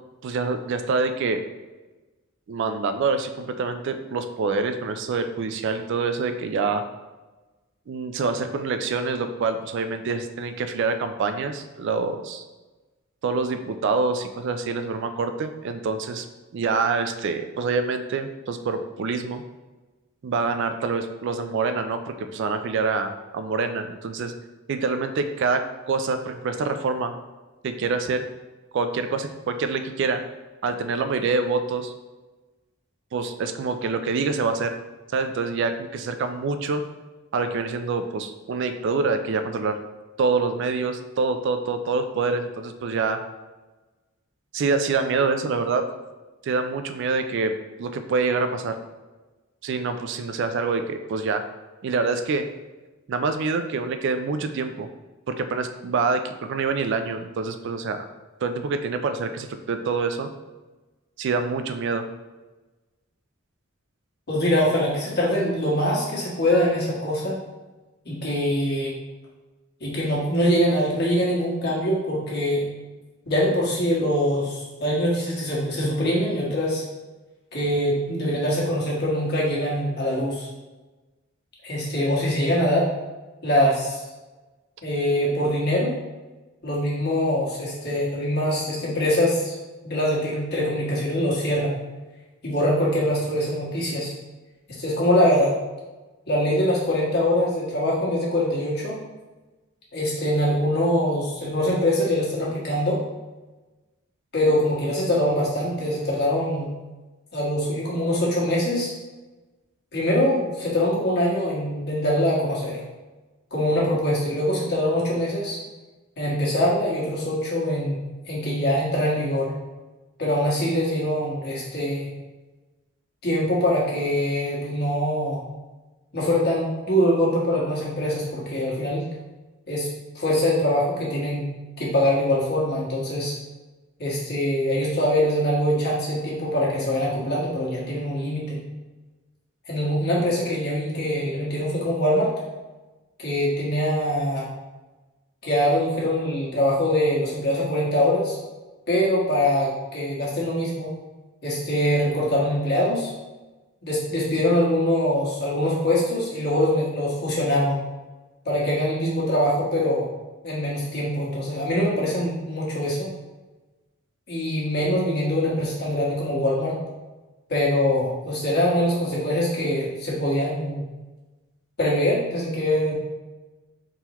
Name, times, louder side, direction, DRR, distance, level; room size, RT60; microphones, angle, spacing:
voice 1, 0.2-1.4 2.5-6.8 7.9-12.4 13.2-16.3 16.5-19.4 20.2-22.0 22.3-24.3 24.7-27.1 27.6-28.2 28.7-30.2 30.6-31.9 33.1-34.7 35.1-36.8 37.3-39.8 40.2-43.2 44.5-45.8 46.4-47.5 47.8-48.8 49.6-51.4 51.8-52.4 53.1-54.9 55.3-58.0 58.4-60.3 61.2-62.1, right 4 dB, 60° right, 8 dB, 0.3 m, -26 dB
voice 2, 64.3-67.3 68.0-68.9 69.8-72.6 73.2-76.8 77.5-80.5 81.6-82.8 83.4-84.0 84.8-85.9 86.6-89.5 89.8-91.8 92.4-94.1 94.7-95.6 96.3-99.0 99.9-103.0 104.3-106.7 107.3-108.9 109.9-112.8 113.5-115.6 116.2-118.0 118.2-119.5 120.2-122.1 123.2-125.4 126.1-129.0 129.7-129.9 130.1-131.5 131.8-133.3 134.0-138.6 139.7-142.3 143.2-144.5 145.4-148.4 148.9-150.9 151.4-153.1 153.8-157.8 158.4-160.1 160.4-163.1 164.3-166.7 167.5-170.8 171.8-172.9, left 1 dB, 50° left, -5 dB, 1.4 m, -23 dB
4.3 x 3.7 x 2.9 m, 1.2 s
head